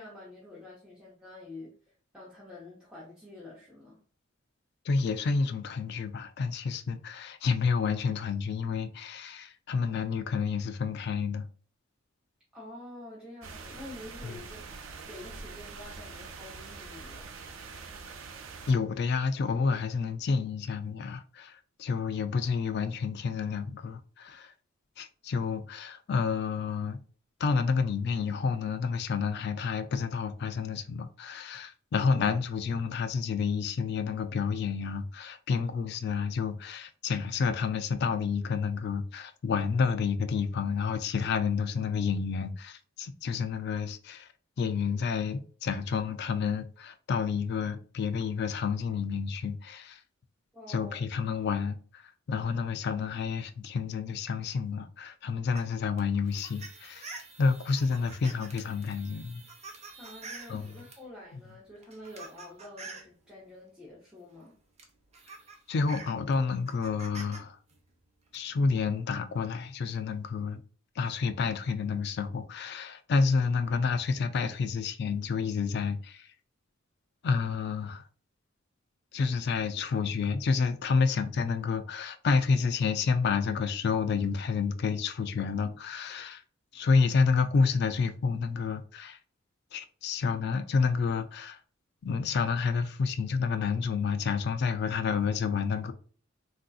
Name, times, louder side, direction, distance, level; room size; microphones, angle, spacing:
voice 1, 0.0-4.0 12.5-14.6 15.1-17.4 17.8-18.0 50.5-51.0 60.0-64.6, left 2 dB, 5° right, 0.8 m, -48 dB
voice 2, 4.9-11.5 14.2-14.4 18.7-24.5 25.0-27.0 27.4-44.3 44.6-50.0 50.7-57.1 57.4-59.4 60.5-60.7 65.7-67.6 68.3-70.6 71.0-76.3 77.2-78.0 79.1-86.4 86.7-89.2 89.7-91.6 92.0-95.9, left 5 dB, 55° left, 0.4 m, -29 dB
sound 1, 13.4-18.7, right 4 dB, 90° right, 0.5 m, -44 dB
sound 2, 55.5-61.0 61.8-63.1 64.3-64.4 64.8-67.4 67.7-68.4, right 4 dB, 35° right, 0.7 m, -47 dB
3.5 x 2.6 x 2.3 m
head